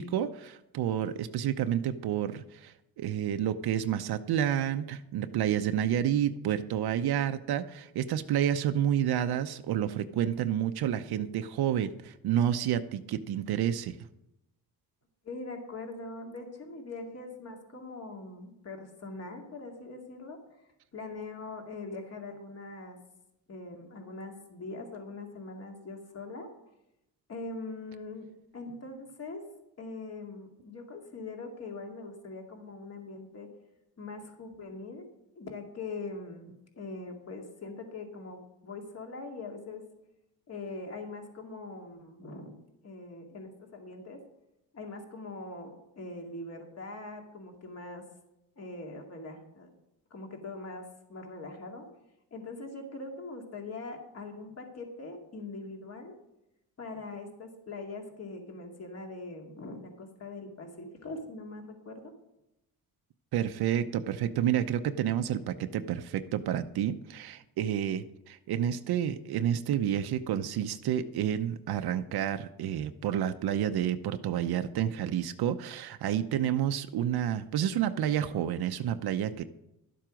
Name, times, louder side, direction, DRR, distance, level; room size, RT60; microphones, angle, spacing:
voice 1, 0.0-14.0 63.3-79.4, right 10 dB, 75° right, 9 dB, 0.7 m, -29 dB
voice 2, 15.2-20.4 20.9-23.0 23.5-26.5 27.3-28.3 28.5-29.4 29.8-33.5 34.0-35.0 35.3-39.8 40.5-42.5 42.8-44.2 44.7-48.1 48.6-49.7 50.1-51.9 52.3-56.1 56.8-62.1 76.1-76.4 78.9-79.0, left 3 dB, 40° left, 2 dB, 2.3 m, -42 dB
12.0 x 7.6 x 5.1 m, 0.88 s
cardioid pair, 105°, 38 cm